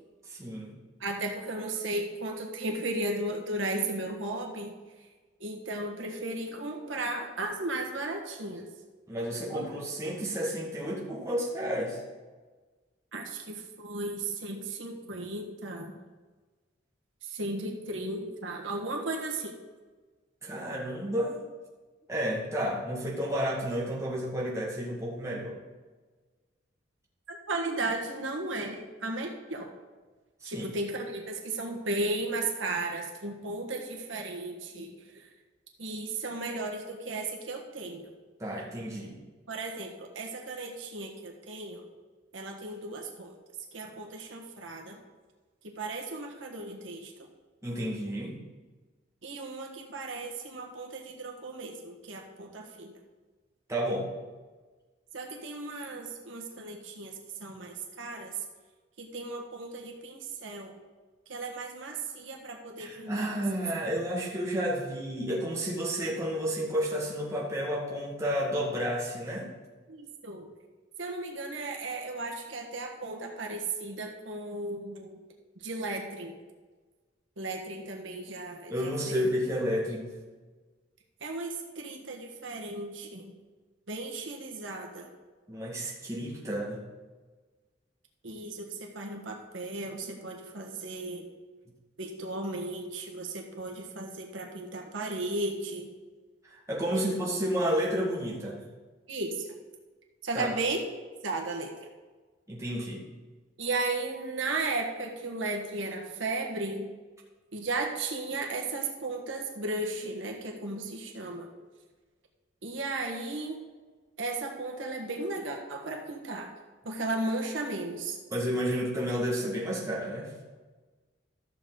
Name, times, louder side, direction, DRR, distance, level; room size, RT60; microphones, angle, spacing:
voice 1, 0.3-0.7 9.1-12.0 20.4-21.4 22.1-25.6 30.4-30.7 38.4-39.2 47.6-48.4 53.7-54.1 62.8-69.5 78.7-80.2 85.5-86.8 96.4-98.6 100.3-100.5 102.5-103.0 118.3-120.3, equal, 15° right, -5 dB, 1.9 m, -31 dB
voice 2, 1.0-4.7 5.4-8.7 9.5-9.7 13.1-15.9 17.2-19.5 27.3-29.7 30.4-35.3 35.8-38.1 39.5-41.8 42.3-43.3 43.7-45.0 45.6-47.3 49.2-53.0 55.1-57.1 57.4-58.3 59.0-60.8 61.3-63.4 69.9-70.5 71.0-75.2 75.6-76.4 77.4-79.1 81.2-83.3 83.9-85.1 88.2-91.3 92.0-95.9 96.9-97.0 99.1-99.6 100.2-100.8 101.2-101.7 103.6-106.9 107.5-111.5 112.6-113.6 114.2-116.5 116.8-118.2, right 2 dB, 85° right, 1 dB, 1.5 m, -35 dB
14.0 x 6.9 x 3.9 m, 1.3 s
head